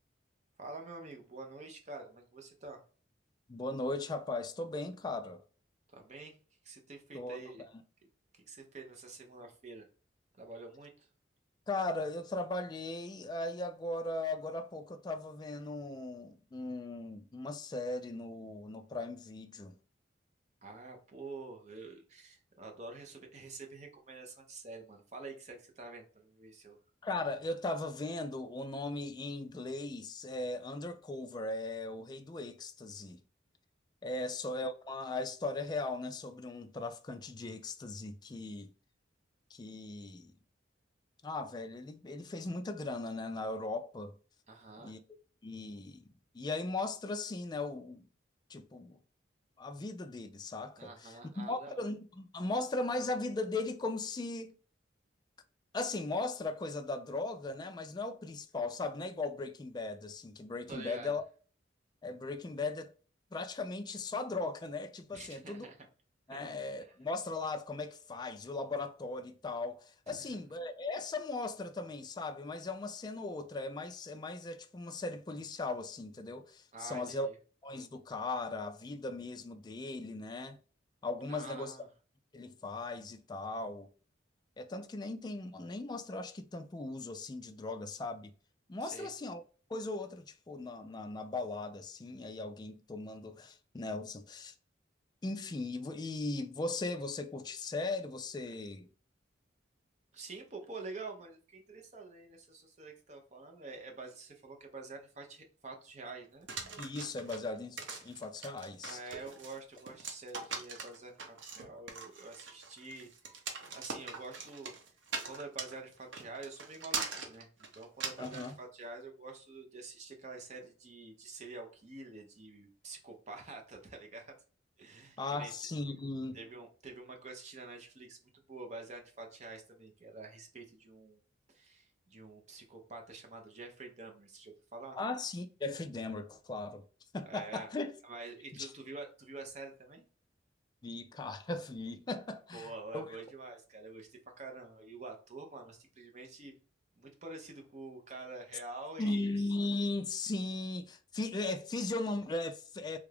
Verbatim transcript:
Fala, meu amigo. Boa noite, cara. Como é que você tá? Boa noite, rapaz. Tô bem, cara. Tá bem? O que que você tem feito Tô, tô aí? bem. O que que você fez nessa segunda-feira? Trabalhou muito? Cara, eu trabalhei, aí agora, agora há pouco eu tava vendo um- um- uma série no, no Prime Video. Ah, pô, eu, eu adoro receber, receber recomendação de série, mano. Fala aí que série que você tá vendo pra mim ver se eu. Cara, eu tava vendo o nome em inglês, é Undercover, é O Rei do Êxtase. É só é uma, a história real, né, sobre um traficante de êxtase que, que... Ah, velho, ele, ele fez muita grana, né, na Europa. Aham. E, e, e aí mostra assim, né, o, tipo, a vida dele, saca? Aham. Ah, da Mostra, hora. mostra mais a vida dele como se, assim, mostra a coisa da droga, né, mas não é o principal, sabe? Não é igual Breaking Bad, assim, que Tô Breaking Bad, ligado. ela, é, Breaking Bad é praticamente só droga, né? Tipo assim, é tudo é, mostra lá como é que faz, e o laboratório e tal. Assim, é, essa mostra também, sabe? Mas é uma cena ou outra. É mais, é mais é tipo uma série policial, assim, entendeu? Ah, São as entendi. relações do cara, a vida mesmo dele, né? Algumas negociações Ah, que ele faz e tal. É tanto que nem tem, nem mostra, eu acho que tanto uso assim de droga, sabe? Mostra sei. assim, ó, coisa ou outra, tipo, na, na, na balada, assim, aí alguém tomando, né? Enfim, e, vo- e você, você curte série? Você. Sim, pô, pô, legal, mas eu fiquei interessado aí nessa sociedade que você tava falando. É, é base... Você falou que é baseado em fati- fatos reais, né? Isso é baseado em, em fatos reais. É, eu gosto, eu gosto de série que é baseada em fato real. Eu, eu assisti, assim, eu gosto, quando é baseado em fatos reais, eu sou meio maluquinho, né? Então, quando é baseado em Aham. fatos reais, eu gosto de assistir aquelas séries de, de serial killer, de psicopata, tá ligado? Que Ah, nem te- sim. teve, um, teve uma que eu assisti na Netflix muito boa, baseada em fatos reais também, que era a respeito de um, de um psicopata chamado Jeffrey Dahmer. Você já ouviu falar? Ah, sim. Jeffrey Dahmer, claro. É, mas, e tu, tu viu a, tu viu a série também? Vi, cara, vi. Boa, é Eu- boa demais, cara. Eu gostei pra caramba. E o ator, mano, simplesmente muito parecido com o cara real e. Sim, sim. Fi- é, fisionom, é,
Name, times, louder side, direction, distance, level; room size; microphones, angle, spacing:
voice 1, 0.6-2.8 5.9-6.3 6.6-7.6 8.3-9.9 10.4-11.1 20.6-26.8 34.1-34.3 44.5-44.9 50.8-51.8 60.7-61.2 65.1-65.8 66.3-66.5 66.8-66.9 70.1-70.4 76.7-77.4 81.3-81.9 88.8-89.1 100.1-106.5 108.8-113.4 113.7-114.7 115.3-124.3 124.8-125.5 126.3-128.2 128.5-131.2 131.5-135.0 137.3-137.7 138.0-140.0 142.5-146.6 147.0-149.3, right 3 dB, 40° right, 0.8 m, -47 dB
voice 2, 3.5-5.4 7.1-7.7 11.7-19.8 27.0-33.2 34.0-38.7 39.5-40.3 41.2-44.2 44.8-45.0 45.4-46.1 46.3-48.1 48.5-49.0 49.6-54.5 55.7-61.2 62.0-62.9 63.3-65.7 66.3-77.3 77.6-80.6 81.0-81.8 82.3-83.9 84.6-88.3 88.7-89.4 89.7-94.5 95.2-98.9 106.8-109.0 118.2-118.6 125.2-126.4 135.0-136.8 137.1-138.0 138.5-138.7 140.8-143.2 149.0-153.0, left 2 dB, 20° left, 0.3 m, -38 dB
sound 1, 106.5-118.5, right 4 dB, 80° right, 0.8 m, -41 dB
3.3 x 2.4 x 3.3 m
head